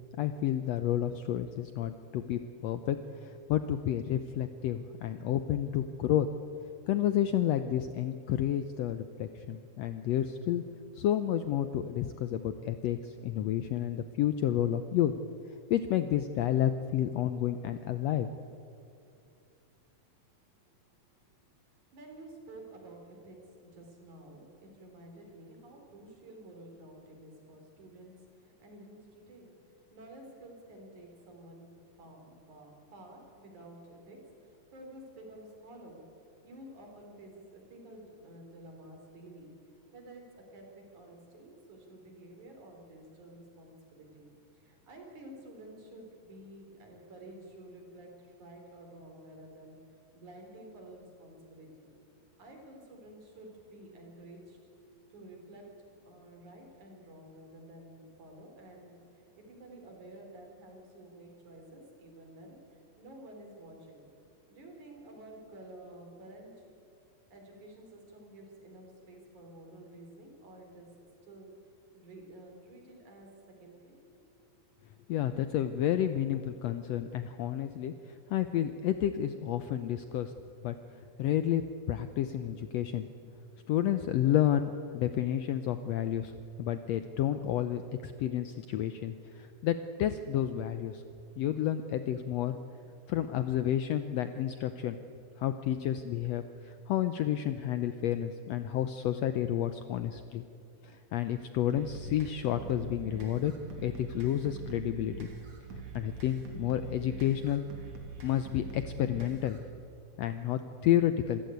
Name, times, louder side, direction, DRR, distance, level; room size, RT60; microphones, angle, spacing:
voice 1, 0.2-6.3 6.9-10.6 11.0-15.1 15.7-18.3 75.1-80.3 80.6-80.8 81.2-81.6 81.9-83.1 83.7-86.3 86.6-91.0 91.4-92.6 93.1-95.0 95.4-100.4 100.8-103.5 103.8-105.3 105.9-107.6 108.2-109.7 110.2-111.4, left 11 dB, 75° left, 10 dB, 1.6 m, -30 dB
voice 2, 21.7-36.1 36.4-39.5 39.9-51.9 52.4-54.6 55.1-55.8 56.1-64.1 64.5-66.7 67.3-71.5 71.9-74.3, right 1 dB, 70° right, 1 dB, 5.3 m, -51 dB
sound 1, 101.7-109.7, right 4 dB, 50° right, 3.7 m, -44 dB
26.5 x 15.5 x 9.3 m, 2.7 s
omnidirectional pair, 3.6 m